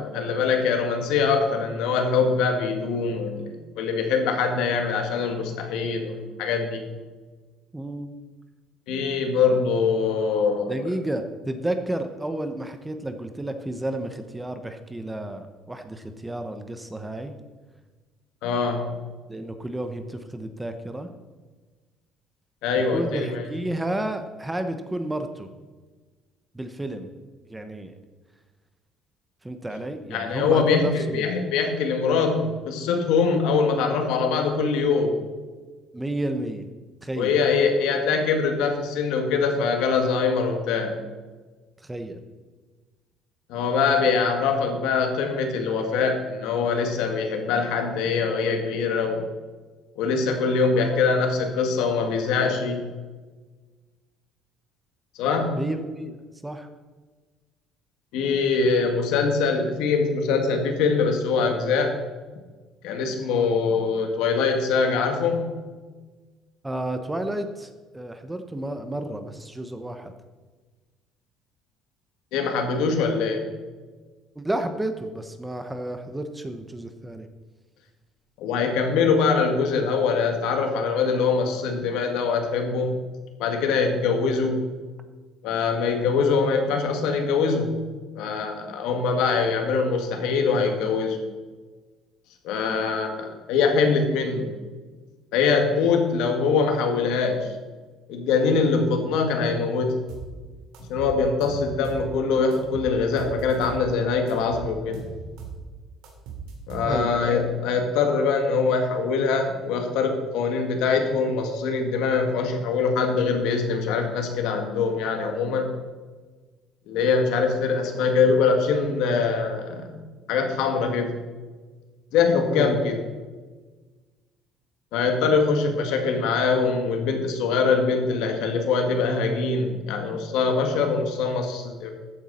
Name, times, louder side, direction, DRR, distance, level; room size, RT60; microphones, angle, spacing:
voice 1, 0.0-6.9 8.9-10.7 18.4-18.9 22.6-23.4 30.1-35.1 37.2-41.0 43.5-49.3 50.0-52.9 55.2-55.7 58.1-62.0 62.8-65.5 72.3-73.5 78.4-83.1 83.4-84.7 85.4-87.8 88.2-91.2 92.4-94.5 95.3-97.6 98.1-100.0 100.9-105.0 106.7-115.7 116.9-120.0 120.3-121.2 122.1-123.0 124.9-131.9, left 5 dB, 85° left, 4 dB, 2.0 m, -23 dB
voice 2, 7.7-8.1 9.5-9.6 10.7-17.3 19.3-21.1 22.9-25.5 26.5-27.1 27.5-27.9 29.4-31.3 35.9-36.7 37.0-37.3 41.8-42.2 55.5-56.2 56.4-56.7 66.6-70.1 74.4-77.3 106.8-107.2 122.5-122.8, right 1 dB, 10° right, 8 dB, 0.8 m, -31 dB
sound 1, 100.1-100.3 100.7-102.1 102.5-103.9 104.3-105.6 106.0-107.2, right 5 dB, 85° right, 2.8 m, -38 dB
14.0 x 9.2 x 4.2 m, 1.3 s
cardioid pair, 155°, 0 cm